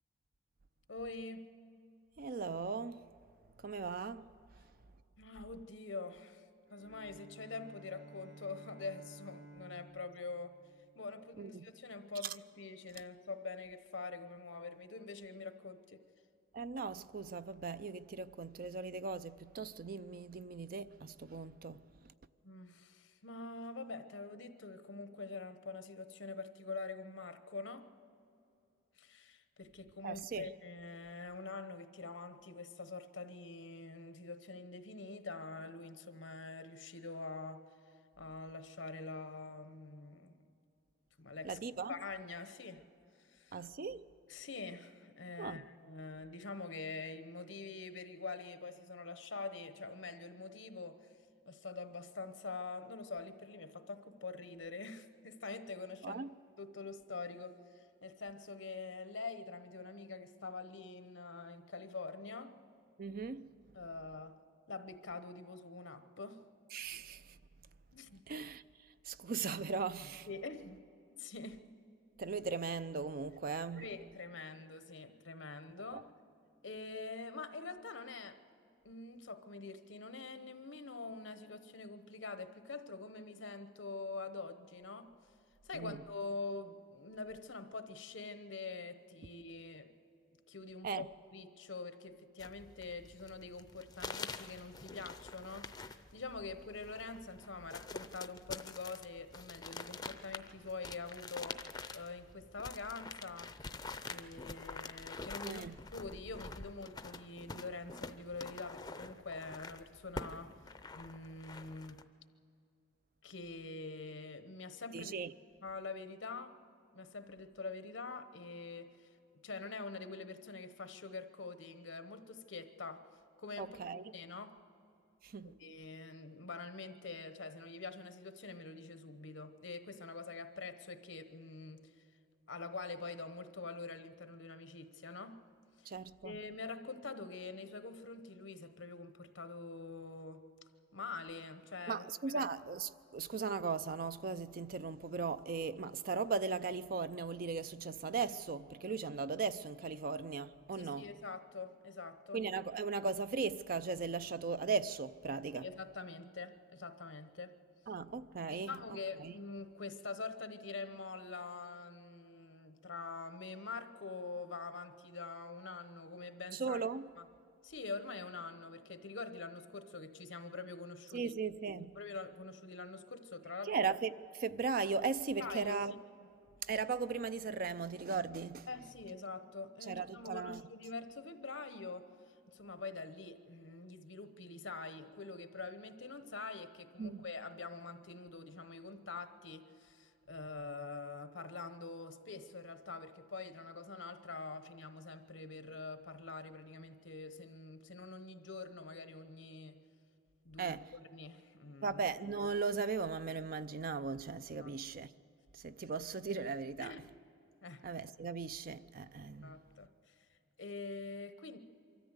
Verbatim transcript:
Oi, Hello, come va? ah, oddio, casomai se c'hai tempo ti racconto adesso, non è proprio... Boh, una po- una Mm. situazione un po' difficile, non so bene che fare, come muovermi, tu invece che mi racconti? Eh no, scusa, vabbè, io che ti racconto le solite cose, piuttosto dimmi, dimmi di te a sto punto. Mm, Ma vabbè, ti avevo detto che comunque c'era un po' una situazione particolare con Marco, no? Perché Eh comunque sì. è un anno che tira avanti questa sorta di mm, situazione indefinita, lui insomma è riuscito a, a lasciare la, mm, insomma, La l'ex tipa? compagna, sì. Ah sì? Sì, eh, Ah, eh, diciamo che i motivi per i quali poi si sono lasciati, cioè, o meglio, il motivo è stato abbastanza, non lo so, lì per lì mi ha fatto anche un po' ridere, onestamente conoscendo eh? tutto lo storico, nel senso che lei, tramite un'amica che stava lì in, in California, Mhm. eh, l'ha beccato tipo su un'app. Scusa però, Sì, sì. per lui è tremendo comunque, eh. Tre- Tremendo, sì, Vabbè. tremendo. E- ma in realtà non è, non so come dirti, non è nemmeno una situazione complicata, è più che altro come mi sento ad oggi, no? Sai Mm. quando una persona un po' ti scende, e ti chiudi un po' Eh, il riccio perché effettivamente ci sono dei comportamenti che non ti piacciono? Diciamo che pure Lorenza, insomma, mi ha raccontato un po' di cose, o meglio, di comportamenti suoi che ha avuto eh, in questa vacanza e che non mi sono mm. piaciuti. Io mi fido molto di, di Lorenzo, ti dico la verità, perché comunque è una persona mm, che mi ha sempre Dici? detto la verità, mi ha sempre detto la verità e cioè non è una di quelle persone che fa sugarcoating, è molto schietta, come un po' Ok. me, no? E, banalmente, cioè, se non gli piace una situazione me lo dice subito e questa è una cosa che apprezzo e che, mh, alla quale poi do molto valore all'interno di un'amicizia, no? Certo. E mi ha raccontato che nei suoi confronti lui si è proprio comportato male, cioè Ma come- scusa, s- scusa una cosa, no? Scusa se ti interrompo, però, eh, ma sta roba della California vuol dire che è successa adesso? Perché lui ci è andato adesso in California, o Sì, sì, no? esatto, Quindi è esatto. una, co- è una cosa fresca, cioè si è lasciato adesso, Sì, pratica. esattamente, esattamente. Ah, ok, Diciamo ok. che mh, questa sorta di tira e molla mh, tra me e Marco va avanti da un anno, come ben sai. Solo? Ma- Sì, ormai è un anno, perché ti ricordi l'anno scorso che ci siamo proprio Sì, conosciuti, sì, sì. proprio la- conosciuti l'anno scorso, tra Che l'altro era fe- febbraio? Eh sì, perché febbraio, era, sì. era poco prima di Sanremo, ti ricordi? Eh sì, esatto. Eh, ci C'era siamo tutta la... conosciuti verso febbraio, insomma, poi da lì mm, gli sviluppi li sai. Quello che probabilmente non sai è che comunque abbiamo mantenuto, diciamo, i contatti, eh, parlando spesso in realtà, perché poi tra una cosa e un'altra finiamo sempre per parlare praticamente, se, se non ogni giorno, magari ogni due Eh, giorni. Mm. vabbè, non lo sapevo, ma me lo immaginavo, cioè, si Esatto. capisce, se ti posso dire la verità. Eh. Vabbè, si capisce. eh, eh. Esatto. E quindi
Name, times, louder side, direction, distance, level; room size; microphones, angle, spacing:
voice 1, 0.9-1.5 5.2-10.5 11.0-16.0 22.4-27.9 29.0-37.6 38.2-40.3 41.2-41.6 41.9-42.8 43.2-43.6 44.3-51.1 51.5-56.2 56.6-62.5 63.7-64.4 64.7-66.4 67.9-68.2 70.3-70.9 71.1-71.6 73.7-76.1 76.6-78.4 78.8-85.1 85.6-89.9 90.5-101.7 101.9-103.5 104.1-105.6 105.9-112.1 113.2-115.1 115.6-116.6 116.9-119.1 119.4-123.1 123.4-123.8 124.1-124.6 125.4-131.9 132.5-135.4 135.8-140.4 140.9-142.5 150.7-152.5 155.5-157.5 158.5-166.8 167.2-167.3 167.6-171.3 171.7-173.9 175.4-176.3 178.7-199.8 200.4-202.0 204.6-204.7 206.7-207.1 207.6-207.8 209.4-210.1 210.6-211.6, left 4 dB, 90° left, 1.0 m, -45 dB
voice 2, 2.2-3.0 3.6-4.3 11.4-11.7 16.5-21.8 30.0-30.5 41.4-41.9 43.5-44.0 45.4-45.6 56.0-56.3 63.0-63.5 66.7-67.2 68.3-68.6 69.1-70.3 72.2-73.9 75.9-76.0 85.7-86.0 90.8-91.1 105.4-105.7 114.9-115.3 123.6-124.0 125.2-125.5 135.9-136.4 141.9-151.0 152.3-155.6 157.9-158.8 159.2-159.3 166.6-167.0 171.1-172.0 173.7-175.9 176.6-178.7 179.9-180.6 187.0-187.2 200.6-200.8 201.8-205.1 205.6-206.9 207.8-209.6, right 5 dB, 50° right, 0.4 m, -38 dB
Bowed string instrument, 6.7-11.6, right 2 dB, 75° right, 3.1 m, -56 dB
sound 1, 92.4-112.0, left 3 dB, 20° left, 0.5 m, -47 dB
24.0 x 14.0 x 8.2 m
head